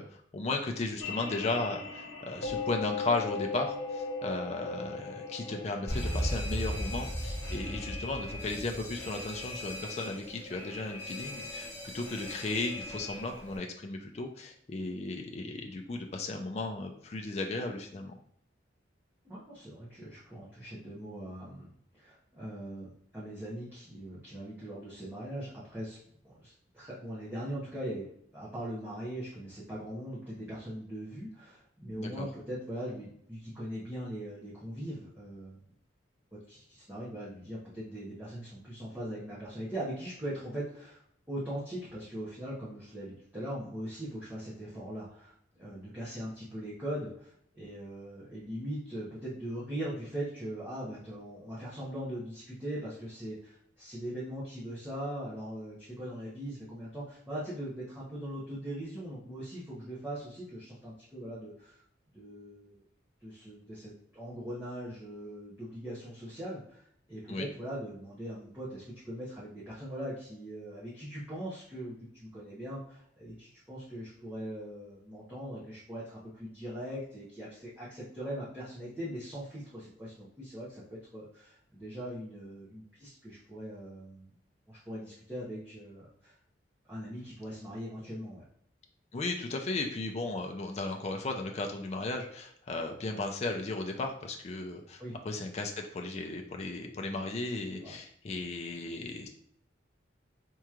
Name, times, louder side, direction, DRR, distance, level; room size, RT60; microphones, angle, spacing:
voice 1, 0.0-11.7 11.9-18.1 32.0-32.2 67.3-67.5 89.1-99.3, left 2 dB, 35° left, 3 dB, 0.4 m, -35 dB
sound 1, 1.0-7.9, left 4 dB, 85° left, 0.8 m, -38 dB
Alarm, 5.9-13.6, left 1 dB, 10° left, 1.4 m, -37 dB
voice 2, 19.2-26.0 26.2-35.6 36.5-41.0 41.3-61.8 62.1-62.8 63.2-84.3 84.7-86.3 86.9-88.4 95.0-95.2 97.8-98.0, right 1 dB, 10° right, -9 dB, 0.8 m, -41 dB
4.5 x 3.0 x 2.4 m, 0.68 s
head